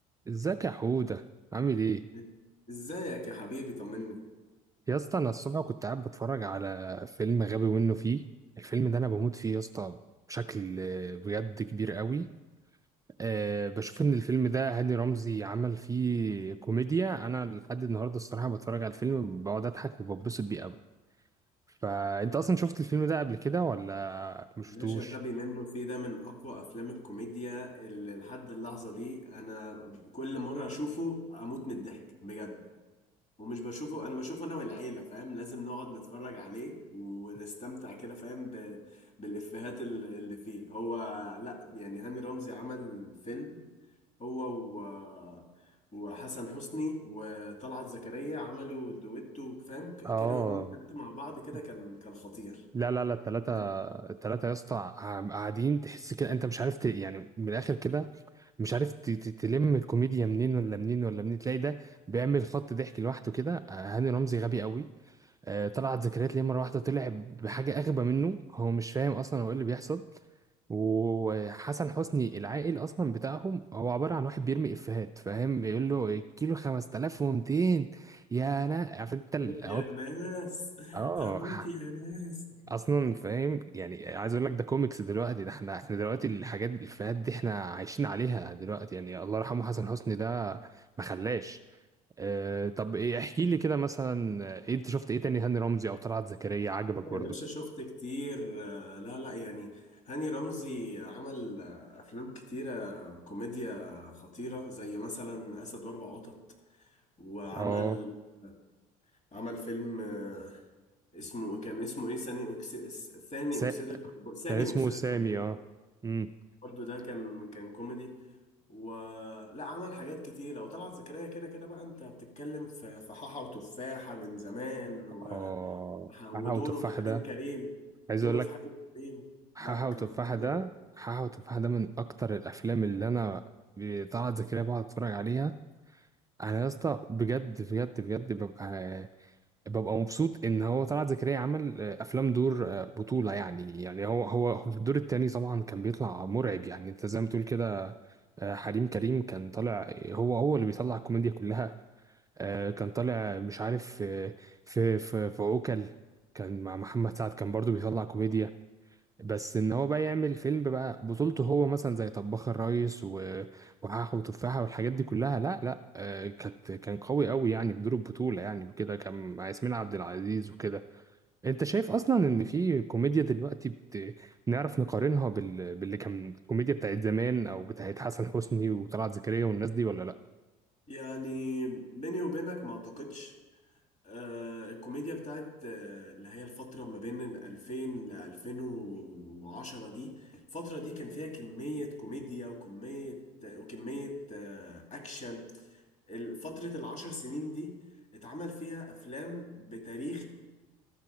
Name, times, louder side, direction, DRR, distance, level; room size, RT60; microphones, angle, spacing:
voice 1, 0.3-1.2 1.5-2.0 4.9-8.2 8.6-10.0 10.3-12.3 13.2-20.8 21.8-25.2 50.0-50.7 52.7-70.0 70.7-79.8 80.9-81.7 82.7-91.6 92.2-97.2 107.6-108.0 113.5-113.7 114.5-115.6 116.0-116.3 125.3-127.2 128.1-128.4 129.6-130.7 131.0-133.4 133.8-135.5 135.9-136.1 136.4-139.3 139.7-147.9 148.4-151.7 152.4-155.9 156.3-158.5 159.2-171.0 171.4-180.1, right 5 dB, 20° right, 8 dB, 0.3 m, -31 dB
voice 2, 2.7-4.2 24.7-32.6 33.4-43.6 44.2-45.4 45.9-52.6 53.5-53.7 79.4-82.4 96.9-106.4 107.2-108.1 108.4-108.6 109.3-110.6 111.1-115.5 116.6-118.1 118.7-125.5 126.0-127.7 128.1-129.3 129.6-130.5 180.9-183.3 184.0-195.8 196.1-197.7 198.1-200.2, left 1 dB, 40° left, 3 dB, 2.5 m, -39 dB
13.0 x 4.7 x 5.9 m, 1.2 s
hypercardioid pair, 65°, 19 cm